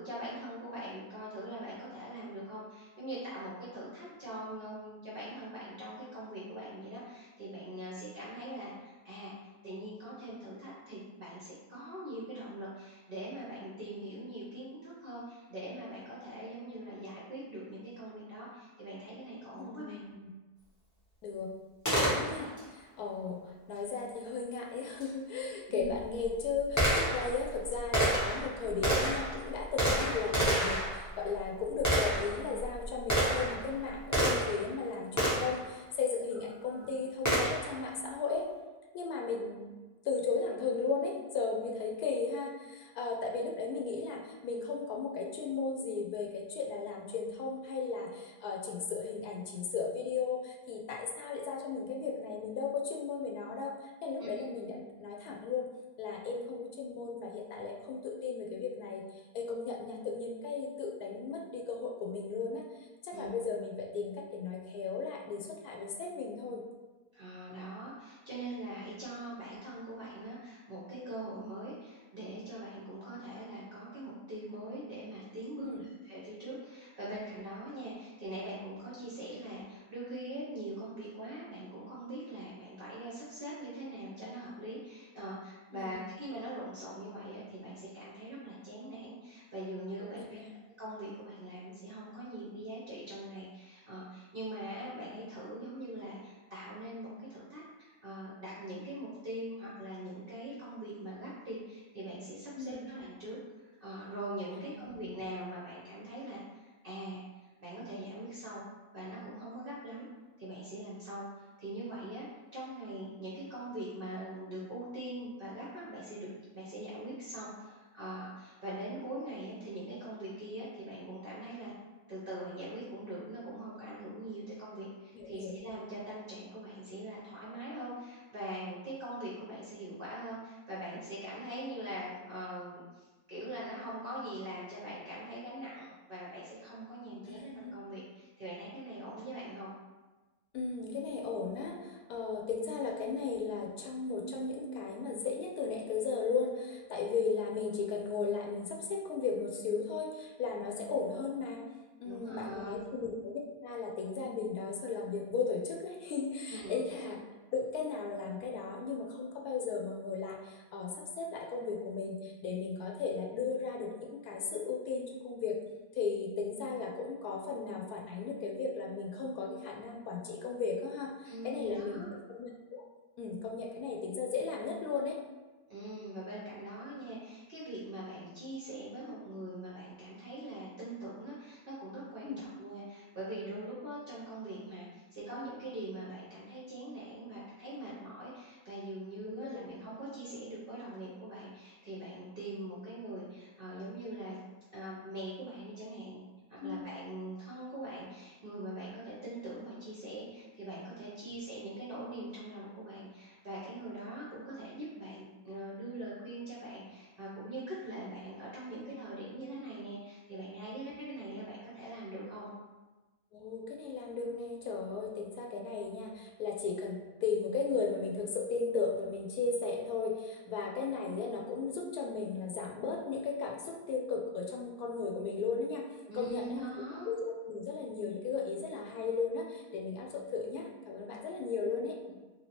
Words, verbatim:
Cho bản thân của bạn coi thử là bạn có thể làm được hông? Giống như tạo một cái thử thách cho, ơ, cho bản thân bạn trong cái công việc của bạn vậy đó, thì bạn, à, sẽ cảm thấy là, à, tự nhiên có thêm thử thách thì bạn sẽ có nhiều cái động lực để mà bạn tìm hiểu nhiều kiến thức hơn, để mà bạn có thể, giống như là, giải quyết được những cái công việc đó. Thì bạn thấy cái này có ổn với bạn hông? Ừm. Được. Nha. Ồ, nói ra thì hơi ngại á, kể bạn nghe chứ trước đây á, thực ra là có một thời điểm nha, cũng đã từng có một lần, gọi là, cũng được đồng ý là giao cho mình thuê một cái mảng ở bên phía mà làm truyền thông, xây dựng hình ảnh công ty thông qua các trang mạng xã hội ấy. Nhưng mà mình từ chối thẳng thừng luôn ấy, giờ mới thấy kỳ ha. Ờ, tại vì lúc đấy mình nghĩ là mình không có một cái chuyên môn gì về cái chuyện là làm truyền thông hay là, ờ, chỉnh sửa hình ảnh, chỉnh sửa video, thì tại sao lại giao cho mình cái việc này, mình đâu có chuyên môn về nó đâu. Nên lúc đấy là Ừm. mình đã nói thẳng luôn là "Em không có chuyên môn và hiện tại là em không tự tin về cái việc này." Ê, công nhận nha, tự nhiên cái tự đánh mất đi cơ hội của mình luôn á. Chắc là Ừm. bây giờ mình phải tìm cách để nói khéo lại, đề xuất lại với sếp mình thôi. Ờ, đó, cho nên là hãy cho bản thân của bạn á một cái cơ hội mới để cho bạn cũng có thể là có cái mục tiêu mới để mà tiến bước Ừm. lên về phía trước. Và bên cạnh đó nha, thì nãy bạn cũng có chia sẻ là đôi khi á, nhiều công việc quá, bạn cũng không biết là bạn phải, a, sắp xếp như thế nào cho nó hợp lý. Ờ, và Ừm. khi mà nó lộn xộn như vậy á, thì bạn sẽ cảm thấy rất là chán nản và dường như Đúng bạn rồi thấy là nha. cái công việc của bạn làm nó sẽ hông có nhiều cái giá trị trong này. Ờ, nhưng mà á, bạn hãy thử, giống như là, tạo nên một cái thử thách, ờ, đặt những cái mục tiêu hoặc là những cái công việc mà gấp đi, thì bạn sẽ sắp xếp Ừm. nó làm trước. Ờ, rồi những cái công việc nào mà bạn cảm thấy là, à, bạn có thể giải quyết sau và nó cũng hông có gấp lắm thì bạn sẽ làm sau. Thì như vậy á, trong ngày những cái công việc mà được ưu tiên và gấp á, bạn sẽ được bạn sẽ giải quyết xong. Ờ, và đến cuối ngày á, thì những cái công việc kia á, thì bạn cũng cảm thấy là từ từ bạn giải quyết cũng được, nó cũng hông có ảnh hưởng nhiều tới công việc, Hiểu, thì sẽ hiểu. làm cho tâm trạng của bạn sẽ là thoải mái hơn và cái công việc của bạn sẽ hiệu quả hơn. Và bạn sẽ cảm thấy như là, ờ, kiểu là, nó hông có gì làm cho bạn cảm thấy gánh nặng và bạn sẽ không có nhàm chán ở trong công việc. Thì bạn thấy cái này ổn với bạn hông? Ừm, cái này ổn á. Ờ, tính ra là cái này là trong một trong những cái mà dễ nhất từ nãy tới giờ luôn. Tại vì là mình chỉ cần ngồi lại mình sắp xếp công việc một xíu thôi là nó sẽ ổn hơn mà. Đúng Ừm, bạn nói rồi. thì mình mới nhận ra là tính ra mình đó giờ làm việc vô tổ chức ấy. Ý là đụng cái nào làm cái đó nhưng mà không có bao giờ mà ngồi lại, ờ, sắp xếp lại công việc của mình để mình có thể là đưa ra được những cái sự ưu tiên trong công việc. Thì tính ra là cũng có phần nào phản ánh được cái việc là mình không có cái khả năng quản trị công việc á ha. Cái này Ừm, là mình đó. phải công nhận luôn. Ừm, công nhận cái này tính ra dễ làm nhất luôn ấy. Ừm, và bên cạnh đó nha, cái việc mà bạn chia sẻ với một người mà bạn cảm thấy là tin tưởng á, nó cũng rất quan Ừm. trọng nha. Bởi vì đôi lúc á, trong công việc mà, sẽ có những cái điều mà bạn cảm thấy chán nản và thấy mệt mỏi và dường như Đúng á, rồi. là bạn hông có chia sẻ được với đồng nghiệp của bạn, thì bạn tìm một cái người, ờ, giống như là, ờ, mẹ của bạn đi chẳng hạn, hoặc là Ừm. bạn thân của bạn, người mà bạn có thể tin tưởng và chia sẻ, thì bạn có thể chia sẻ những cái nỗi niềm trong lòng của bạn. Và cái người đó cũng có thể giúp bạn, ờ, đưa lời khuyên cho bạn, và cũng như khích lệ bạn ở trong những cái thời điểm như thế này nè. Thì bạn thấy cái cái này á, bạn có thể làm được hông? Ồ, cái này làm được nè. Trời ơi, tính ra cái này nha, là chỉ cần tìm một cái người mà mình thực sự tin tưởng và mình chia sẻ thôi. Và cái này á, nó cũng giúp cho mình là giảm bớt những cái cảm xúc tiêu cực ở trong con người của mình luôn á nha. Công nhận Ừm, á, thì bạn đó. đưa ra cho mình rất là nhiều những cái gợi ý rất là hay luôn á, để mình áp dụng thử nhá. Cảm ơn bạn rất là nhiều luôn ấy.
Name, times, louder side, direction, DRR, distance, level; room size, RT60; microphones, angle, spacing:
voice 1, 0.0-20.0 25.7-26.0 36.7-36.9 54.2-54.3 63.1-63.3 67.1-90.4 90.8-107.2 107.6-108.6 108.9-110.1 110.4-111.3 111.6-112.3 112.5-121.7 122.1-139.7 152.0-152.8 156.5-156.8 171.2-172.1 175.7-194.4 194.7-196.2 196.5-212.5 226.1-227.1, right 1 dB, 55° right, -7 dB, 0.6 m, -43 dB
voice 2, 19.6-20.3 21.2-21.5 21.9-38.5 38.9-39.7 40.0-55.7 56.0-66.6 75.6-75.8 85.7-86.1 90.1-90.5 102.6-102.8 104.5-105.1 125.1-125.5 137.2-137.8 140.5-151.6 152.0-157.2 157.5-165.6 165.9-172.0 172.3-172.8 173.2-175.2 182.2-182.4 189.2-189.7 196.6-196.8 201.3-201.4 213.3-225.9 226.1-226.7 227.0-232.0, left 5 dB, 80° left, 0 dB, 1.1 m, -36 dB
Gunshot gunfire, 21.8-22.7 25.0-25.1 25.8-34.7 35.2-35.6 37.2-37.8, right 1 dB, 25° left, 0.4 m, -30 dB
3.1 x 2.7 x 2.8 m, 1.2 s
omnidirectional pair, 1.6 m